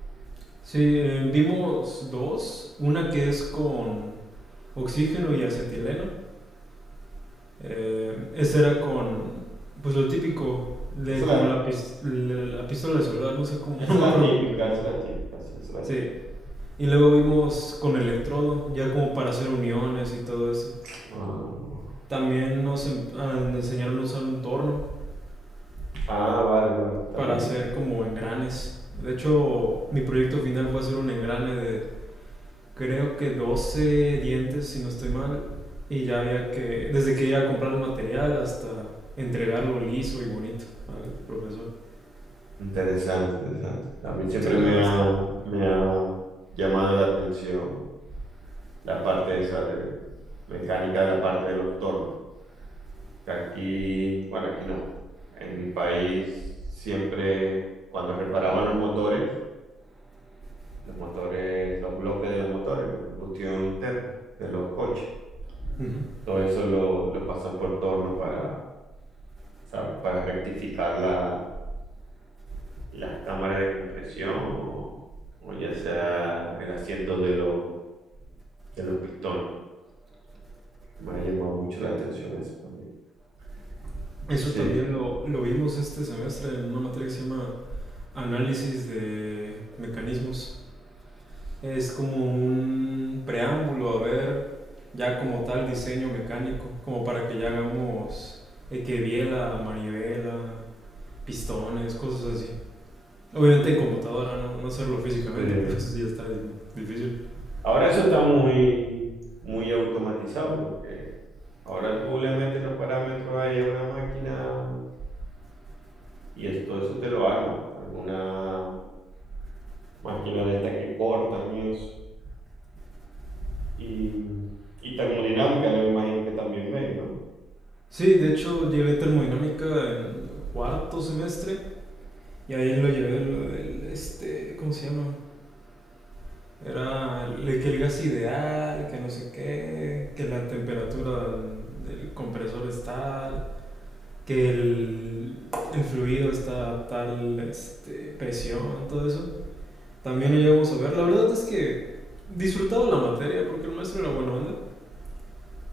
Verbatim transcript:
Sí, eh, vimos dos, una que es con oxígeno y acetileno. Eh, esa era con, pues lo típico, de es como la, la, la, la pistola de soldar, no sé cómo. Es la típica, es la típica. Es la sí. Y luego vimos con electrodo, ya como para hacer uniones y todo eso. Ah. También nos enseñaron a usar un torno. Ah, vale, vale. Para hacer como engranes. De hecho, mi proyecto final fue hacer un engrane de, creo que doce dientes, si no estoy mal. Y ya había que, desde que iba a comprar el material hasta entregarlo liso y bonito al profesor. Interesante, interesante. A mí siempre me ha, me ha llamado la atención la parte esa de mecánica de la parte de los tornos. Que aquí, bueno, aquí no. En mi país siempre, cuando reparaban los motores, los motores, los bloques de los motores, la combustión interna de los coches, uh-huh. todo eso lo, lo pasan por torno para, ¿sabes? Para rectificar la, las cámaras de compresión o, o ya sea el asiento de los, de los pistones. Me ha llamado mucho la atención eso también. Eso sí. También lo, lo vimos este semestre en una materia que se llama Análisis de Mecanismos. Es como un preámbulo a ver ya como tal diseño mecánico, como para que ya hagamos eh, que biela, manivela, pistones, cosas así. Obviamente en computadora, no, no hacerlo físicamente, sí. Eso sí está difícil. Ahora eso está muy, muy automatizado, porque ahora tú le metes los parámetros ahí a una máquina y esto, eso te lo arma. Alguna máquina de esta que cortan y eso. Y, y termodinámica, me imagino que también ve, ¿no? Sí, de hecho llevé termodinámica en cuarto semestre y ahí lo llevé, el, el, este, ¿cómo se llama? Era el, que el gas ideal, que no sé qué, que la temperatura del compresor es tal, que el, el fluido está a tal este, presión, todo eso. También lo llevamos a ver. La verdad es que disfrutaba la materia porque el maestro era buena onda.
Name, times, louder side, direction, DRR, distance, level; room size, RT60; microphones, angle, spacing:
voice 1, 0.7-4.2 4.8-6.1 7.6-9.4 9.8-10.7 10.9-14.9 15.8-16.1 16.8-20.7 22.1-24.8 27.2-28.7 29.0-31.8 32.8-35.4 35.9-38.9 39.2-40.5 40.9-41.6 44.3-45.0 65.8-66.1 84.3-87.5 88.1-90.5 91.6-94.4 94.9-98.3 98.7-100.6 101.3-102.5 103.3-107.2 127.9-131.6 132.5-135.1 136.6-143.4 144.3-149.3 150.0-151.8 152.3-154.6, right 1 dB, 30° right, -3 dB, 0.9 m, -26 dB
voice 2, 13.8-15.9 20.8-21.8 26.1-27.5 42.6-43.8 44.0-46.2 46.5-47.8 48.8-50.0 50.5-52.1 53.3-54.8 55.3-56.4 56.8-57.6 57.9-59.3 60.8-64.0 64.4-65.0 65.7-65.8 66.3-68.6 69.7-71.5 72.9-75.0 75.4-77.7 78.8-79.5 81.0-82.8 84.5-84.7 103.5-103.7 105.3-105.8 107.6-109.2 109.4-111.1 111.6-114.8 116.3-118.8 120.0-121.9 123.8-124.5 124.8-127.2, right 2 dB, 90° right, -3 dB, 1.0 m, -27 dB
3.8 x 2.5 x 3.7 m, 1.1 s
cardioid pair, 90°, 0 cm